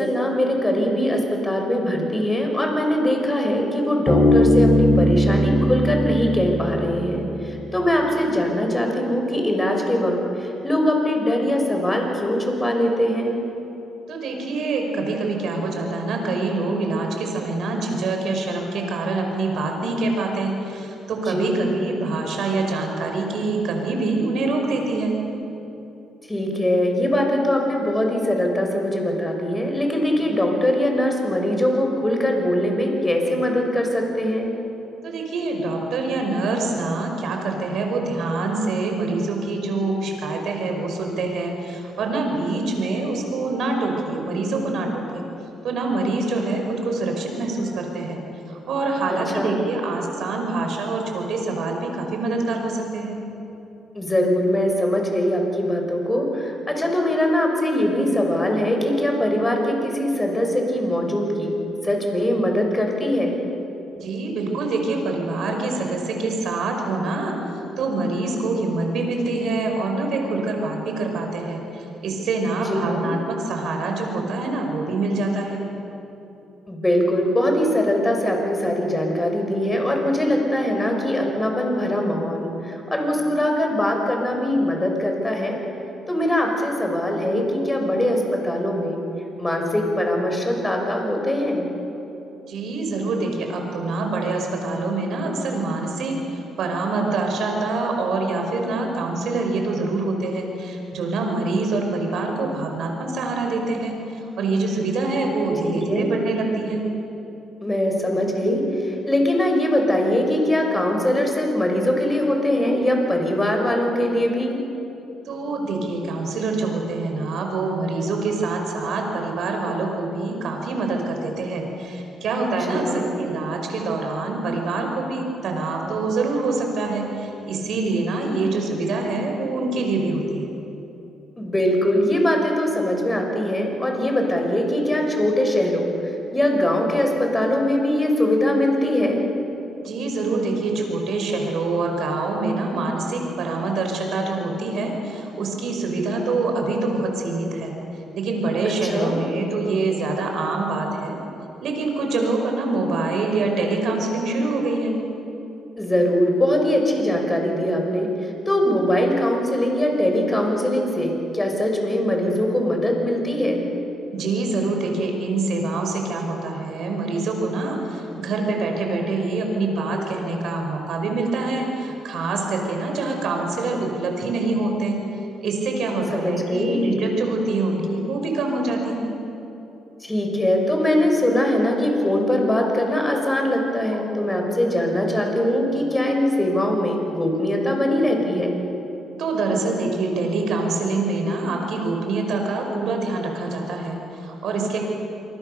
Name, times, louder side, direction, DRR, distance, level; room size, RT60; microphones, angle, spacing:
voice 1, 0.0-13.4 21.3-21.6 26.3-34.5 49.1-49.6 53.9-61.5 61.8-63.4 72.7-73.1 76.7-85.6 86.1-89.0 89.4-91.7 105.6-106.1 107.6-114.6 122.7-123.1 131.4-135.9 136.3-139.2 148.6-149.2 155.8-163.6 176.1-176.8 180.0-188.5, left 1 dB, 15° left, 2 dB, 5.8 m, -22 dB
Bass guitar, 4.1-7.5, left 1 dB, 30° left, 5.9 m, -19 dB
voice 2, 14.1-25.1 35.0-45.2 45.6-48.2 48.5-53.2 64.0-67.4 67.8-75.6 92.5-96.2 96.6-103.9 104.4-106.8 115.3-130.5 139.8-147.7 148.1-151.2 151.6-155.0 164.1-175.0 175.4-179.1 189.2-194.8, right 3 dB, 70° right, 2 dB, 5.3 m, -25 dB
27.0 x 22.5 x 6.8 m, 3.0 s
cardioid pair, 90°, 0 cm